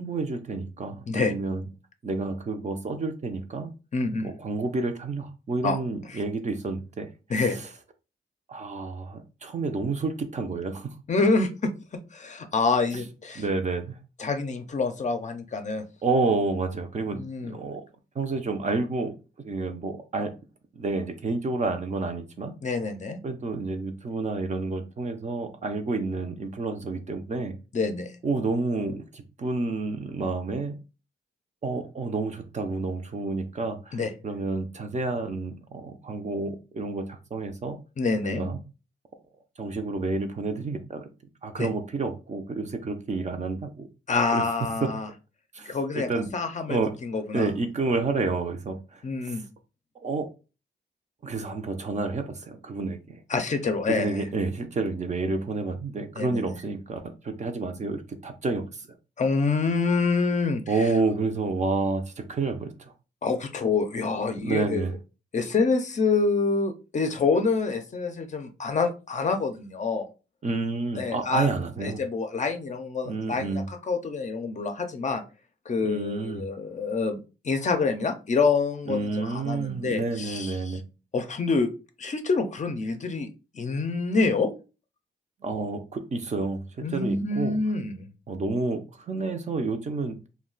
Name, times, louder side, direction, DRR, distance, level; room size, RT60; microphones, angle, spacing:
voice 1, 0.0-1.7 2.0-3.7 4.2-7.5 8.5-10.9 13.4-14.0 16.0-17.8 18.2-20.3 20.8-22.5 23.2-27.6 28.2-30.8 31.6-37.8 38.2-38.6 39.6-41.0 41.4-43.9 44.3-44.4 44.8-44.9 45.5-46.3 46.7-46.9 47.3-49.0 49.3-49.4 50.0-50.3 51.2-53.2 53.9-58.7 60.7-62.9 64.4-64.9 70.4-72.0 73.0-73.7 75.8-76.4 78.9-80.8 85.4-87.6 88.3-90.3, right 3 dB, 40° right, 6 dB, 0.5 m, -29 dB
voice 2, 3.9-4.3 5.6-5.8 6.1-6.2 7.3-7.6 11.1-11.7 12.1-13.4 14.2-15.9 17.1-17.6 22.6-23.2 27.7-28.1 33.9-34.1 38.0-38.5 41.6-41.7 44.1-45.1 45.6-47.5 49.0-49.4 53.3-54.2 56.2-56.5 59.2-60.9 63.2-64.9 65.3-70.1 71.0-71.5 71.8-75.2 75.7-80.8 81.1-81.7 82.0-83.3 83.5-84.5 86.8-88.1, left 4 dB, 40° left, 8 dB, 0.5 m, -27 dB
2.3 x 2.1 x 3.7 m, 0.31 s
cardioid pair, 95°, 19 cm